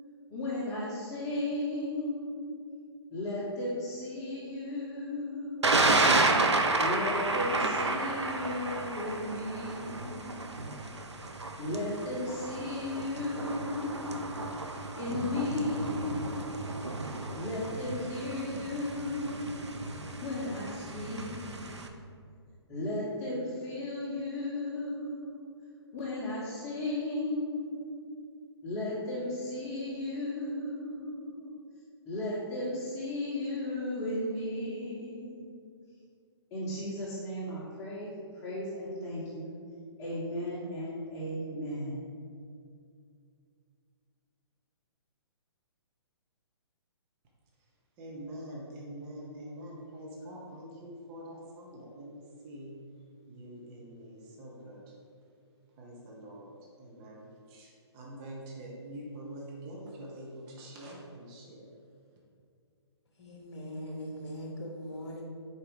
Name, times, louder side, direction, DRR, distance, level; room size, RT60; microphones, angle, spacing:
voice 1, 0.3-2.5 3.1-6.2 6.8-10.9 11.6-14.6 15.0-16.7 17.3-19.8 20.2-21.9 22.7-25.5 25.9-28.0 28.6-31.5 32.0-35.7 36.5-39.5 40.0-42.1, left 1 dB, 20° left, -8 dB, 1.2 m, -35 dB
Thunder, 5.6-21.9, right 2 dB, 80° right, 0.6 m, -32 dB
voice 2, 48.0-52.2 52.4-52.8 53.3-55.0 55.8-61.7, right 1 dB, 25° right, -3 dB, 1.1 m, -45 dB
voice 3, 63.2-65.2, equal, 50° left, -4 dB, 1.0 m, -40 dB
4.7 x 4.5 x 5.3 m, 2.3 s
figure-of-eight pair, 125°, 14 cm